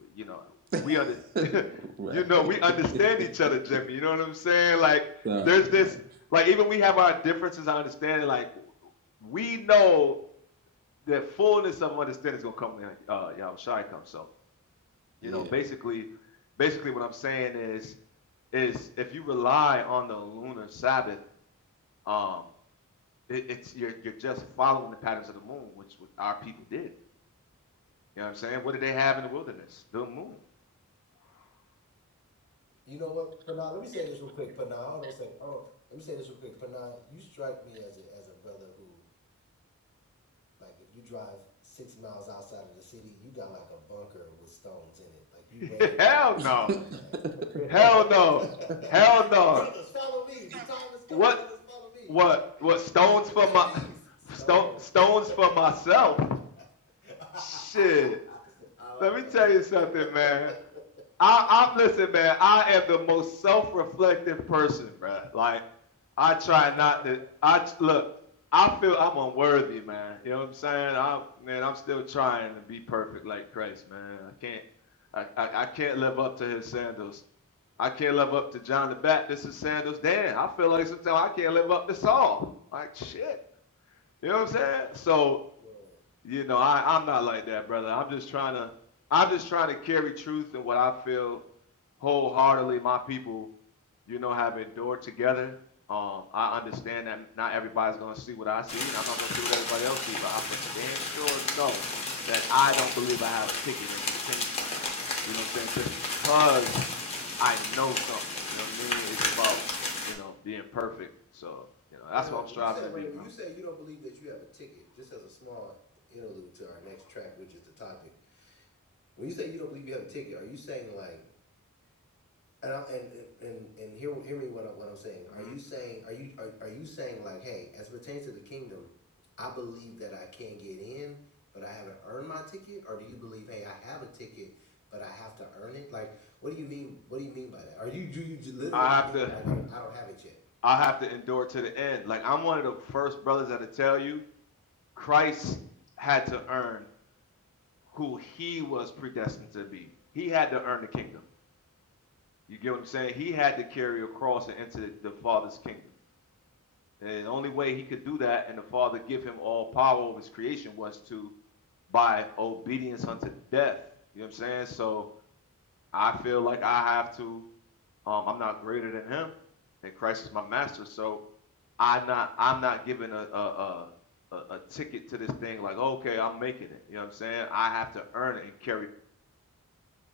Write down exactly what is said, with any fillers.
you know, we under, right. you know, we understand each other, Jimmy. You know what I'm saying? Like, yeah. there's this, like, even we have our differences. I understand. Like, we know that fullness of understanding is gonna come when uh, Yahushua comes. So, you know, yeah. basically, basically, what I'm saying is, is if you rely on the lunar Sabbath, um, it, it's you're you're just following the patterns of the moon, which, which our people did. You know what I'm saying? What did they have in the wilderness? The moon. You know what, Panah? Let me say this real quick, Panah. Hold on a second. Hold on. Let me say this real quick, Panah. You strike me as a as a brother who, like, if you drive six miles outside of the city, you got like a bunker with stones in it. Like you. Ready Hell no. Hell no. Hell no. Brothers, follow me. The time is coming. What? Follow me. What? What? Stones for my stone, stones for myself. Shit. Let me tell you something, man. I, I'm listen, man. I am the most self-reflective person, bro. Like, I try not to. I look. I feel I'm unworthy, man. You know what I'm saying? I'm man. I'm still trying to be perfect like Christ, man. I can't. I, I, I can't live up to his sandals. I can't live up to John the Baptist's sandals. Damn, I feel like sometimes I can't live up to Saul. Like shit. You know what I'm saying? So, you know, I, I'm not like that, brother. I'm just trying to. I'm just trying to carry truth and what I feel wholeheartedly my people, you know, have endured together. Um, I understand that not everybody's going to see what I see. I'm not going to see what everybody else sees, but I for damn sure know that I don't believe I have a ticket in this thing. You know what I'm saying? Just because I know something. You know what I mean? It's about, you know, being perfect. So, you know, that's you know, what I'm striving to be. When you say you don't believe that you have a ticket, just as a small interlude to our next track, which is the topic. When you say you don't believe you have a ticket, are you saying like, and I, and and and hear hear me what I, what I'm saying? Are you saying are you are, are you saying like, hey, as it pertains to the kingdom, I believe that I can get in, but I haven't earned my ticket, or do you believe, hey, I have a ticket, but I have to earn it? Like, what do you mean? What do you mean by that? Are you do you literally? I have to. I don't, I don't have it yet. I have to endure to the end. Like I'm one of the first brothers that to tell you, Christ had to earn who he was predestined to be. He had to earn the kingdom. You get what I'm saying? He had to carry a cross and enter the Father's kingdom. And the only way he could do that and the Father give him all power over his creation was to, by obedience unto death. You know what I'm saying? So I feel like I have to, um, I'm not greater than him, and Christ is my master. So I'm not, I'm not giving a, a, a A, a ticket to this thing like, okay, I'm making it. You know what I'm saying? I have to earn it and carry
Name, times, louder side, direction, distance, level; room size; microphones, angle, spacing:
voice 1, 0.7-1.5 2.0-2.2 2.9-3.0 5.2-5.9 15.2-15.5 46.4-47.4 50.5-50.6, right 3 dB, 40° right, 0.3 m, -33 dB
voice 2, 2.1-5.0 5.5-5.9 6.3-8.6 9.2-10.1 11.1-14.3 15.2-16.0 16.6-17.9 18.5-21.2 22.1-22.4 23.3-25.8 26.2-26.9 28.2-29.7 29.9-30.4 45.6-46.7 47.7-48.4 48.9-49.6 51.1-51.3 52.1-53.7 54.3-54.6 54.9-56.4 57.5-58.2 59.0-60.5 61.2-65.6 66.2-68.0 68.5-74.6 75.1-77.1 77.8-83.4 84.2-85.4 86.2-88.7 89.1-91.4 92.0-93.5 94.1-95.5 95.9-100.4 100.7-101.8 102.3-104.0 104.3-104.4 105.3-105.9 106.2-106.8 107.4-108.2 108.5-109.6 110.1-111.1 111.4-111.6 111.9-113.1 125.4-125.5 138.7-139.6 140.6-144.2 145.0-145.6 146.0-146.8 147.9-149.9 150.2-151.2 152.5-155.8 157.0-161.3 161.9-163.7 164.2-165.0 165.9-167.4 168.1-169.3 170.0-171.2 171.8-173.9 174.3-174.8 175.1-178.9, left 6 dB, 90° left, 0.3 m, -26 dB
voice 3, 32.9-35.6 35.9-39.0 40.6-46.5 47.6-47.9 48.1-49.3 49.5-52.4 53.4-54.0 54.4-54.8 55.9-56.0 57.0-59.5 59.7-60.8 69.9-70.5 85.6-86.0 112.1-115.8 116.1-118.1 118.3-118.7 119.2-121.2 122.6-128.9 129.4-131.2 131.5-140.4, left 2 dB, 50° left, 1.0 m, -41 dB
sound 1, 98.7-110.1, left 2 dB, 30° left, 0.5 m, -32 dB
6.3 x 2.5 x 2.3 m
head